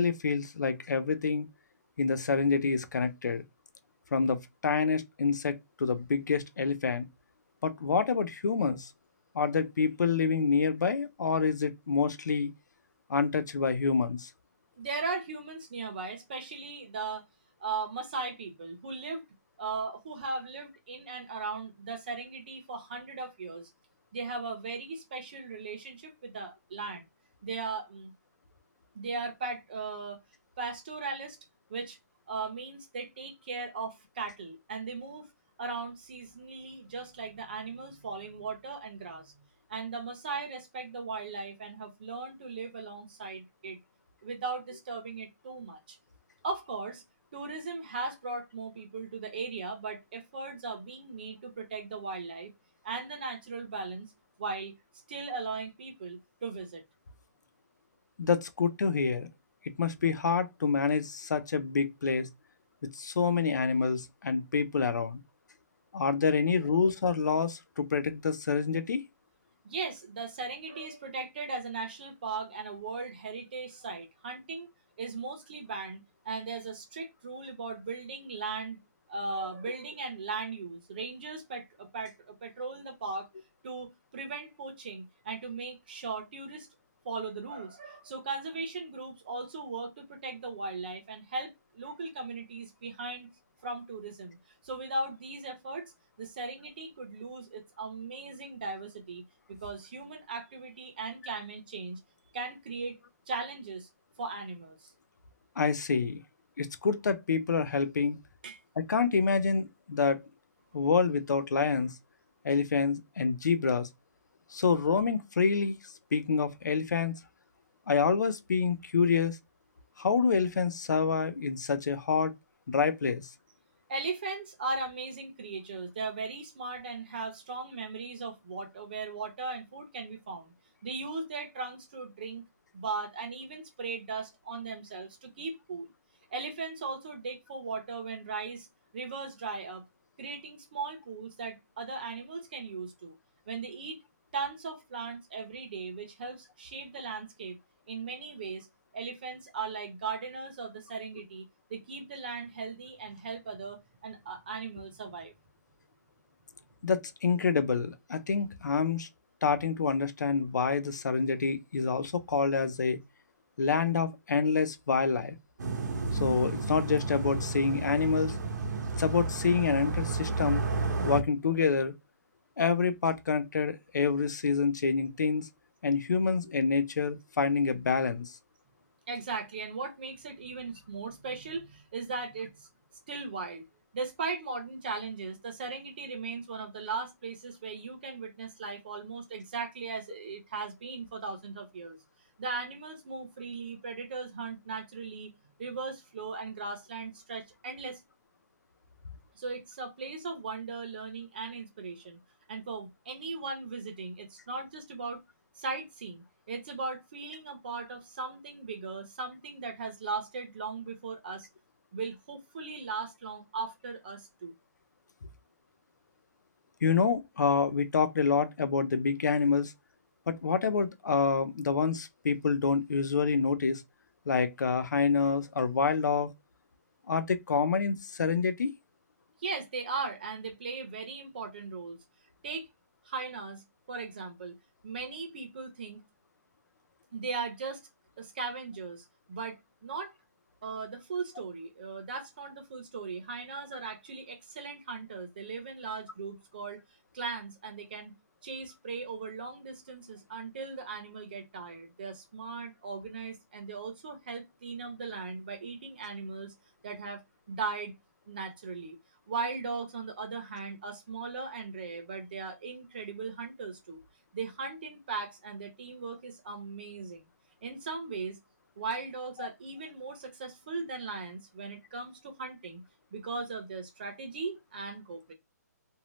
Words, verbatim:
It feels like everything in the Serengeti is connected, from the tiniest insect to the biggest elephant. But what about humans? Are there people living nearby, or is it mostly untouched by humans? There are humans nearby, especially the uh, Maasai people who lived, uh, who have lived in and around the Serengeti for hundred of years. They have a very special relationship with the land. They are mm, they are pat, uh, pastoralist, which uh, means they take care of cattle and they move around seasonally just like the animals following water and grass. And the Maasai respect the wildlife and have learned to live alongside it without disturbing it too much. Of course, tourism has brought more people to the area, but efforts are being made to protect the wildlife and the natural balance while still allowing people to visit. That's good to hear. It must be hard to manage such a big place with so many animals and people around. Are there any rules or laws to protect the Serengeti? Yes, the Serengeti is protected as a national park and a World Heritage Site. Hunting is mostly banned, and there's a strict rule about building land, uh, building and land use. Rangers pet- uh, pat- uh, patrol the park to prevent poaching and to make sure tourists follow the rules. So conservation groups also work to protect the wildlife and help local communities behind from tourism. So without these efforts, the Serengeti could lose its amazing diversity because human activity and climate change can create challenges for animals. I see. It's good that people are helping. I can't imagine that world without lions, elephants, and zebras. So, roaming freely, speaking of elephants, I always been curious, how do elephants survive in such a hot, dry place? Elephants are amazing creatures. They are very smart and have strong memories of water, where water and food can be found. They use their trunks to drink, bath, and even spray dust on themselves to keep cool. Elephants also dig for water when rise rivers dry up, creating small pools that other animals can use too. When they eat tons of plants every day, which helps shape the landscape in many ways, elephants are like gardeners of the Serengeti. They keep the land healthy and help other and uh, animals survive. That's incredible. I think I'm starting to understand why the Serengeti is also called as a land of endless wildlife. So it's not just about seeing animals, it's about seeing an entire system working together, every part connected, every season changing things, and humans and nature finding a balance. Exactly, and what makes it even more special is that it's still wild. Despite modern challenges, the Serengeti remains one of the last places where you can witness life almost exactly as it has been for thousands of years. The animals move freely, predators hunt naturally, rivers flow, and grasslands stretch endless. So it's a place of wonder, learning, and inspiration. And for anyone visiting, it's not just about sightseeing, it's about feeling a part of something bigger, something that has lasted long before us, will hopefully last long after us too. You know, uh, we talked a lot about the big animals, but what about uh, the ones people don't usually notice, like uh, hyenas or wild dogs? Are they common in Serengeti? Yes, they are, and they play very important roles. Take hyenas, for example. Many people think they are just scavengers, but not uh, the full story. Uh, that's not the full story. Hyenas are actually excellent hunters. They live in large groups called clans, and they can chase prey over long distances until the animal get tired. They are smart, organized, and they also help clean up the land by eating animals that have died naturally. Wild dogs, on the other hand, are smaller and rare, but they are incredible hunters too. They hunt in packs and their teamwork is amazing. In some ways, wild dogs are even more successful than lions when it comes to hunting because of their strategy and coping.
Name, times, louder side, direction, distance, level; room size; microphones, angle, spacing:
voice 1, 0.0-1.5 2.0-3.4 4.1-7.1 7.6-8.9 9.3-12.5 13.1-14.3 58.2-59.3 59.8-62.3 62.9-65.2 65.9-69.0 105.6-106.2 106.6-108.2 108.8-110.2 110.7-112.0 112.4-113.9 114.5-115.8 116.1-117.1 117.9-119.4 120.0-122.3 122.7-123.2 156.8-159.1 159.4-163.0 163.6-165.4 166.2-168.4 169.0-170.7 171.0-171.9 172.6-175.5 175.8-178.4 216.8-219.7 220.3-223.8 224.3-226.3 227.1-228.7, left 5 dB, 90° left, 0.6 m, -27 dB
voice 2, 14.8-17.2 17.6-19.2 19.6-23.7 24.1-27.0 27.4-28.1 28.9-30.2 30.6-31.4 31.7-32.0 32.3-35.3 35.6-39.4 39.7-43.8 44.2-46.0 46.4-47.0 47.3-52.5 52.8-54.1 54.4-54.8 55.1-56.8 69.6-74.7 75.0-78.8 79.1-83.3 83.6-86.7 87.0-93.3 93.6-94.4 94.6-95.9 96.2-99.2 99.5-102.0 102.3-103.0 103.3-103.9 104.2-104.9 108.4-108.6 123.9-130.5 130.8-132.4 132.7-135.9 136.3-138.7 138.9-139.9 140.2-143.2 143.5-144.0 144.3-147.6 147.9-148.7 148.9-155.4 179.1-182.7 183.1-183.7 183.9-192.0 192.4-195.3 195.6-198.0 199.3-202.2 202.5-205.2 205.6-211.5 211.9-214.5 229.4-232.0 232.4-232.7 233.0-234.6 234.8-236.0 237.1-237.9 238.2-240.1 240.6-246.8 247.1-248.1 248.4-256.5 256.8-257.2 257.5-257.9 258.3-259.0 259.3-264.0 264.3-267.2 267.6-268.4 268.8-272.8 273.1-275.3, right 4 dB, 35° right, 0.7 m, -38 dB
sound 1, 165.6-171.2, right 3 dB, 85° right, 0.8 m, -32 dB
2.6 x 2.0 x 3.0 m
hypercardioid pair, 175°, 9 cm